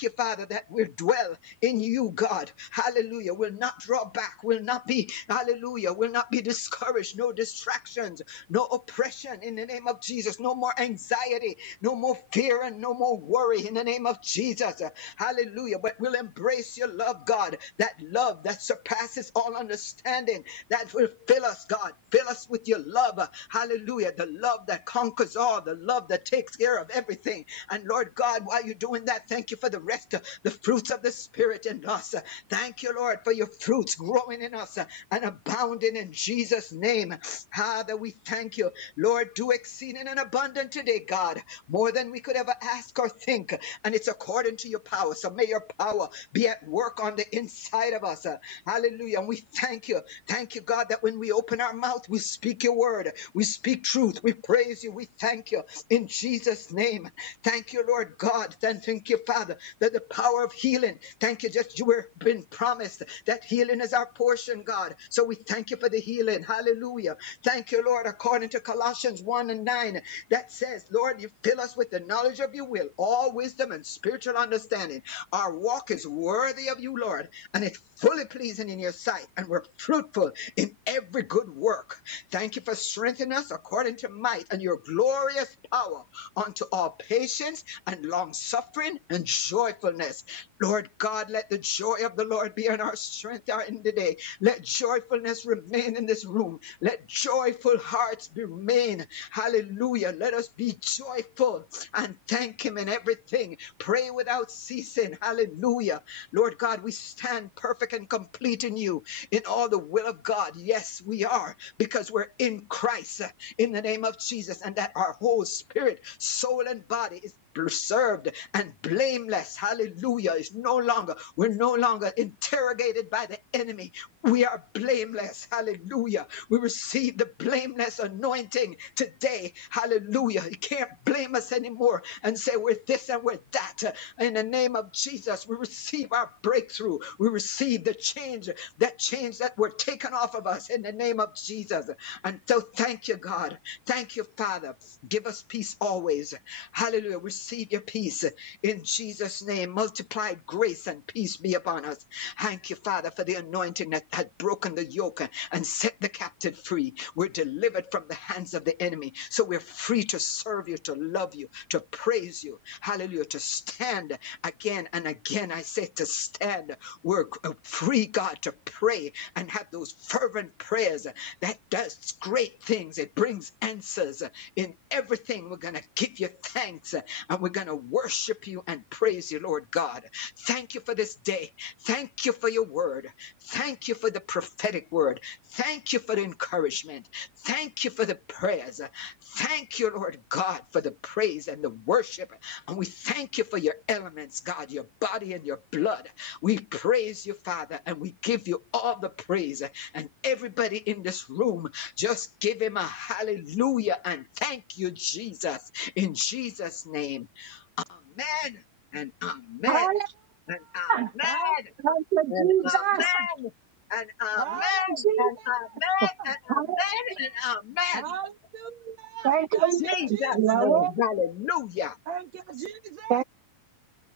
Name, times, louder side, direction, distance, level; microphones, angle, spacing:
voice 1, 0.0-207.6 207.9-208.6 208.9-209.9 210.5-211.6 212.3-213.5 213.9-218.0 219.8-222.0, left 9 dB, 65° left, 2.3 m, -28 dB
voice 2, 209.7-210.1 210.9-211.1 211.8-213.1 215.0-215.3 216.5-216.8 219.2-219.8 220.3-220.9 223.1-223.2, right 10 dB, 75° right, 1.5 m, -23 dB
voice 3, 211.2-211.6 213.1-213.3 214.3-214.9 215.4-215.5 216.0-216.3 217.9-220.7 222.1-223.2, right 8 dB, 60° right, 2.2 m, -36 dB
omnidirectional pair, 4.1 m